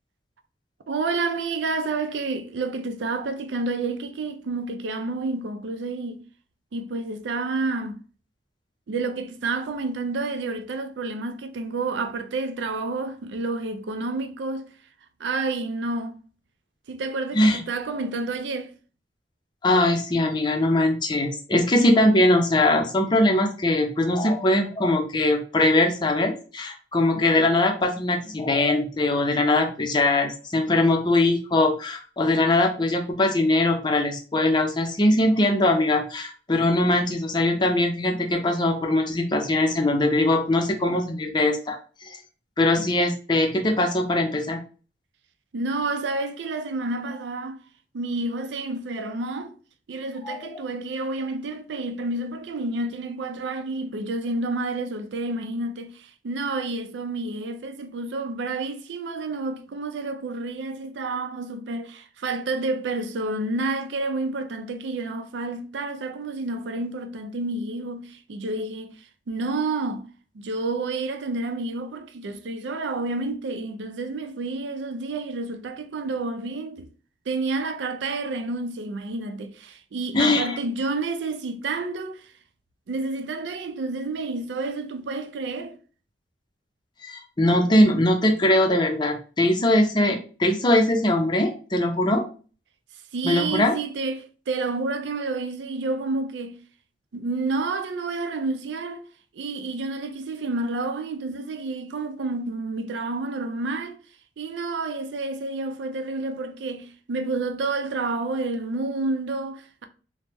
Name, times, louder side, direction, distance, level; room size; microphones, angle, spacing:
voice 1, 0.9-6.2 6.7-8.0 8.9-14.6 15.2-16.2 16.9-18.7 45.5-47.6 47.9-49.5 49.9-70.1 70.3-76.9 77.3-82.3 82.9-85.8 93.1-96.6 97.1-99.0 99.3-104.0 104.4-109.9, right 3 dB, 90° right, 0.4 m, -29 dB
voice 2, 19.6-41.8 42.0-42.2 42.6-44.6 50.2-50.4 80.1-80.6 87.0-92.2 93.2-93.8, left 1 dB, 25° left, 0.5 m, -21 dB
3.4 x 2.1 x 3.0 m
head